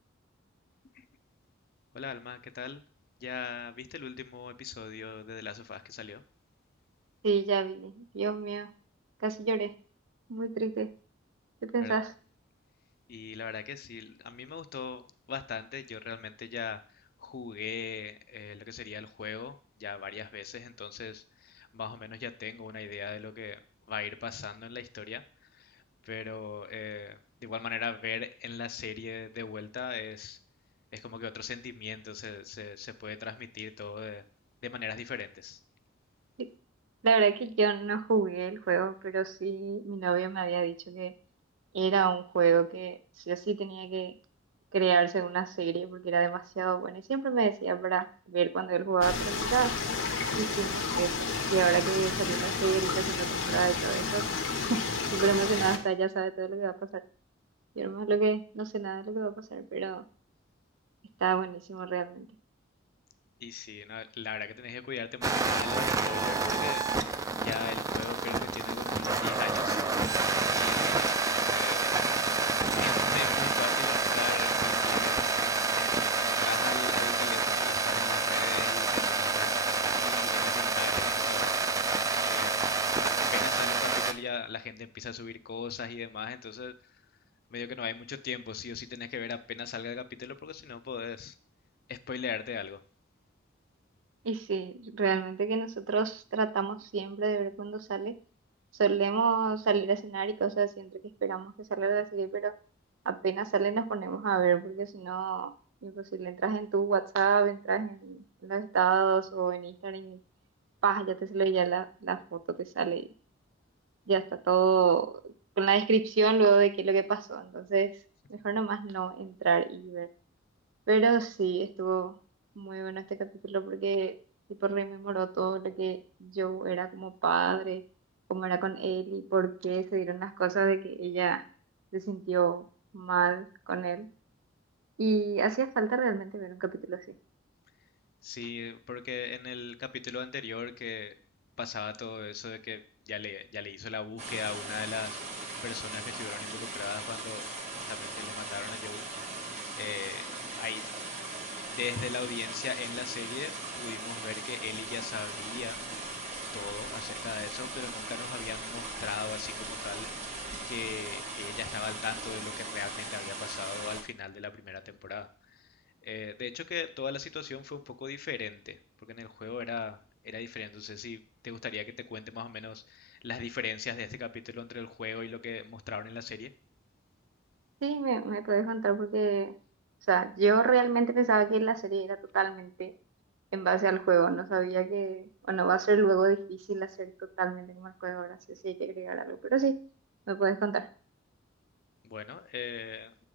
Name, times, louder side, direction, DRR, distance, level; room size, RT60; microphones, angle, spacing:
voice 1, 1.9-2.8 3.2-6.2 11.8-12.1 13.1-15.0 15.3-16.8 17.2-23.6 23.9-25.2 25.6-30.4 30.9-34.2 34.6-35.6 63.4-69.8 70.2-71.2 71.5-72.0 72.7-82.6 83.0-86.8 87.5-91.3 91.9-92.8 138.2-141.1 141.6-147.5 147.7-150.3 150.6-150.9 151.7-155.8 156.5-165.6 166.0-176.5 192.0-193.1, left 6 dB, 50° left, 13 dB, 0.4 m, -39 dB
voice 2, 7.2-8.7 9.2-9.7 10.3-10.9 11.6-12.1 36.4-36.5 37.0-41.1 41.7-43.0 43.3-44.1 44.7-49.7 50.4-54.3 54.6-54.8 55.1-57.0 57.8-60.0 61.2-62.3 94.2-98.1 98.8-102.5 103.1-105.5 105.8-110.2 110.8-113.1 114.1-115.1 115.6-117.9 118.3-120.1 120.9-122.2 122.6-124.1 124.6-127.8 128.3-131.4 131.9-132.6 132.9-134.1 135.0-137.0 177.8-179.5 180.1-182.9 183.5-187.1 187.4-188.4 188.6-189.8 190.3-190.9, right 5 dB, 90° right, 12 dB, 0.5 m, -28 dB
sound 1, 49.0-55.8, left 4 dB, 90° left, 0.9 m, -31 dB
sound 2, 65.2-84.1, right 3 dB, 15° right, 0.3 m, -28 dB
sound 3, 144.2-164.0, right 2 dB, 35° right, 1.4 m, -39 dB
7.3 x 3.7 x 4.8 m, 0.41 s
head